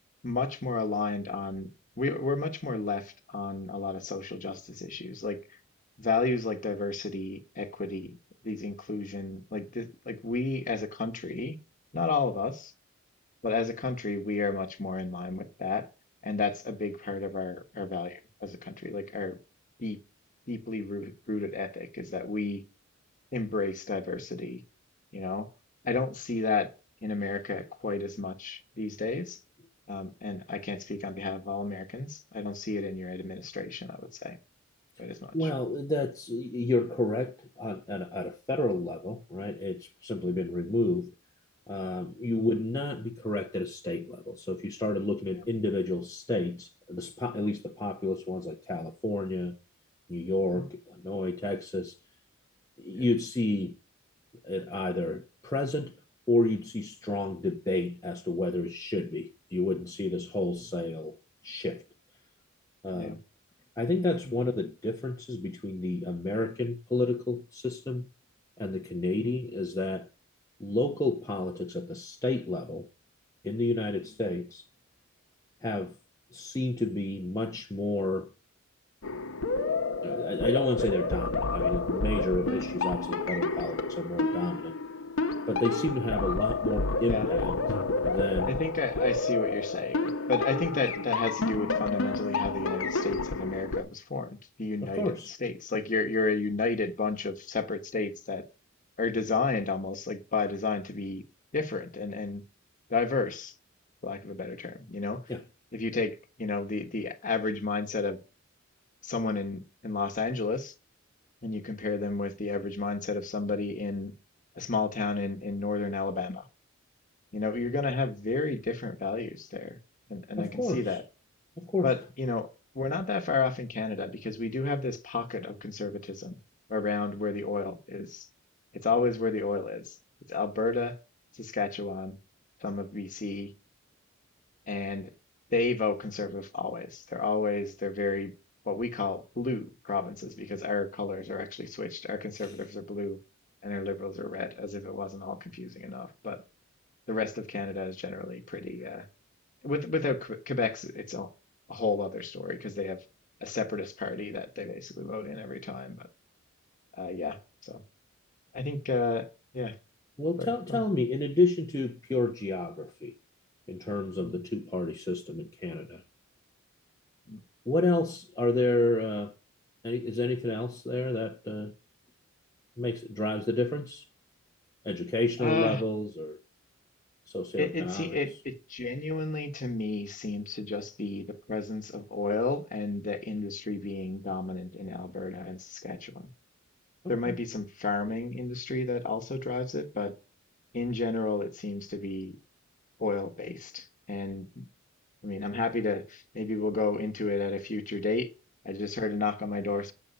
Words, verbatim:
much more aligned on we, we're much more left on a lot of social justice issues, like values like diversity, equity, these inclusion, like this, like we as a country, not all of us, but as a country, we are much more in line with that, and that's a big part of our our value as a country, like our deep, deeply rooted, rooted ethic is that we embrace diversity. You know, I don't see that in America quite as much these days. Um, and I can't speak on behalf of all Americans. I don't see it in your administration, I would say, quite as much. Well, that's you're correct on, on at a federal level, right? It's simply been removed. Um, you would not be correct at a state level. So if you started looking at individual states, the, spo- at least the populous ones like California, New York, Illinois, Texas, you'd see it either present or you'd see strong debate as to whether it should be. You wouldn't see this wholesale shift. Uh, Yeah. I think that's one of the differences between the American political system and the Canadian is that local politics at the state level in the United States have seemed to be much more. I, I don't want to say they're dominant. I mean, the major issues outside of federal politics are more dominant, but they seem to have a lot more Yeah. impact I than. think I, I see what you're saying, but I think that that has to do with fundamentally how the United States of America was formed, the Of United course. States. Like you're you're a united bunch of separate states that are designed almost like by design to be different and and diverse, for lack of a better term, you know? Yeah. If you take, you know, the the average mindset of someone in in Los Angeles and you compare them with the average mindset of somebody in a small town in in northern Alabama, you know, you're going to have very different values there. And, and I Of can see course. that. Of course. But, you know, we're not that far off in Canada because we do have this pocket of conservatism around where the oil is. It's always where the oil is. It's Alberta, Saskatchewan, some of B C, and they vote conservative always. They're always, they're very, what we call blue provinces because our colors are actually switched. Our conservatives are blue and our liberals are red, as if it wasn't all confusing enough. But the rest of Canada is generally pretty, uh, with without Que- Quebec's, it's a, a whole other story because they have a separatist party that they basically vote in every time. But uh, yeah, so I think, uh, yeah, Well, but tell tell me, in addition to pure geography, in terms of the two-party system in Canada, what else are there? Uh, any, is anything else there that uh, makes it drives the difference? Educational uh, levels or it it, se- socioeconomics? it it genuinely to me seems to just be the presence of oil and the industry being dominant in Alberta and Saskatchewan. There Okay. might be some farming industry that also drives it, but in general, it seems to be oil based. And I mean, I'm happy to maybe we'll go into it at a future date. I just heard a knock on my door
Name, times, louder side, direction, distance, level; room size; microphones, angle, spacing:
voice 1, 0.2-1.7 2.0-5.4 6.0-8.1 8.4-11.5 11.9-12.7 13.4-15.9 16.2-19.4 19.8-20.0 20.5-22.6 23.3-24.6 25.1-25.5 25.8-26.7 27.0-29.4 29.9-34.4 35.0-35.5 42.3-42.5 50.5-50.7 52.9-53.0 62.9-63.2 64.2-64.4 69.2-69.4 87.0-87.3 88.5-98.5 99.0-101.2 101.5-102.4 102.9-103.5 104.0-105.2 105.7-108.2 109.0-110.7 111.4-114.1 114.5-116.4 117.3-119.8 120.1-121.0 121.8-122.5 122.7-126.4 126.7-128.3 128.8-130.0 130.3-131.0 131.3-132.2 132.6-133.5 134.7-135.1 135.5-138.3 138.6-143.2 143.6-146.4 147.1-149.1 149.6-151.3 151.7-153.0 153.4-156.1 157.0-157.8 158.5-159.3 159.5-159.7 160.4-160.8 164.2-164.4 167.3-167.4 175.4-175.8 177.6-186.3 187.1-190.1 190.7-192.4 193.0-194.7 195.2-198.3 198.6-199.9, left 3 dB, 40° left, 1.3 m, -32 dB
voice 2, 35.3-41.1 41.7-49.6 50.1-52.0 52.8-53.7 54.4-55.9 56.3-61.1 61.4-61.8 62.8-63.2 63.8-68.0 68.6-70.1 70.6-72.9 73.4-74.6 75.6-75.9 76.3-78.3 80.0-84.7 85.5-87.6 88.0-88.5 94.8-95.3 105.3-105.4 120.4-120.9 121.6-121.9 142.4-142.5 160.2-163.1 163.7-166.0 167.7-169.3 169.8-171.7 172.8-174.0 174.8-176.4 177.3-178.2 187.3-187.4, left 2 dB, 15° left, 0.9 m, -30 dB
sound 1, 79.0-93.8, left 3 dB, 85° left, 0.9 m, -30 dB
8.2 x 7.2 x 5.4 m
head